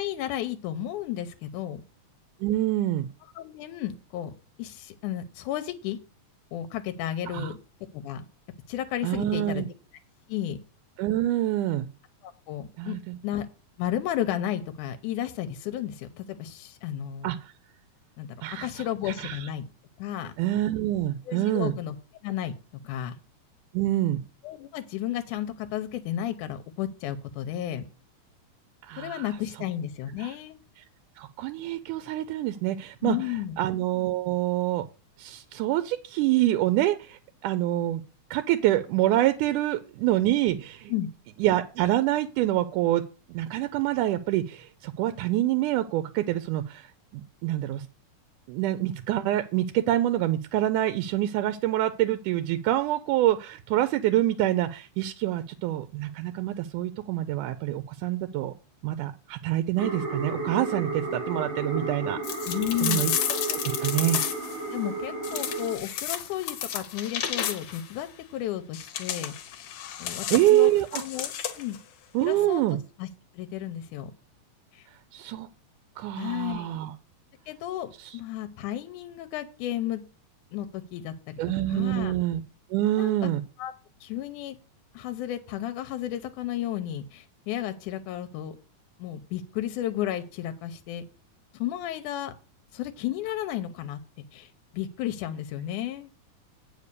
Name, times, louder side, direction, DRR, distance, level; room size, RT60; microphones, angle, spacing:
voice 1, 0.0-1.8 3.4-4.3 4.6-6.0 6.5-7.6 7.9-8.3 8.7-9.6 10.3-10.6 12.2-13.0 13.2-13.5 13.8-17.3 18.2-19.7 20.0-20.3 21.3-22.0 22.2-22.6 22.8-23.1 24.4-27.8 29.0-30.6 33.0-33.6 40.9-41.1 62.5-63.1 64.7-69.7 70.0-71.8 72.2-72.6 73.0-73.1 73.3-74.1 74.7-74.9 76.2-76.8 77.5-80.0 80.5-81.3 81.7-82.1 83.0-83.3 83.6-83.7 84.0-84.6 84.9-88.6 89.0-91.0 91.5-92.3 92.7-94.0 94.3-96.1, left 12 dB, 85° left, 8 dB, 2.2 m, -33 dB
voice 2, 2.4-3.1 7.3-7.5 9.0-9.7 11.0-11.9 12.8-13.2 17.2-17.5 18.4-18.7 19.2-19.5 20.4-21.7 23.7-24.2 28.8-29.3 30.2-30.4 31.2-33.2 33.6-34.9 35.2-38.0 38.3-40.9 41.4-43.0 43.3-47.9 48.5-58.5 58.8-62.2 62.8-63.2 63.5-64.2 70.3-71.0 72.1-72.8 75.1-75.5 76.0-76.9 78.0-78.2 81.4-82.4 82.7-83.4, right 14 dB, 85° right, 10 dB, 2.1 m, -26 dB
sound 1, 59.8-65.8, right 2 dB, 45° right, 3.1 m, -33 dB
sound 2, 62.2-64.6 65.2-67.9 68.7-71.8, left 10 dB, 70° left, 2.1 m, -32 dB
8.4 x 4.9 x 6.7 m, 0.35 s
omnidirectional pair, 3.5 m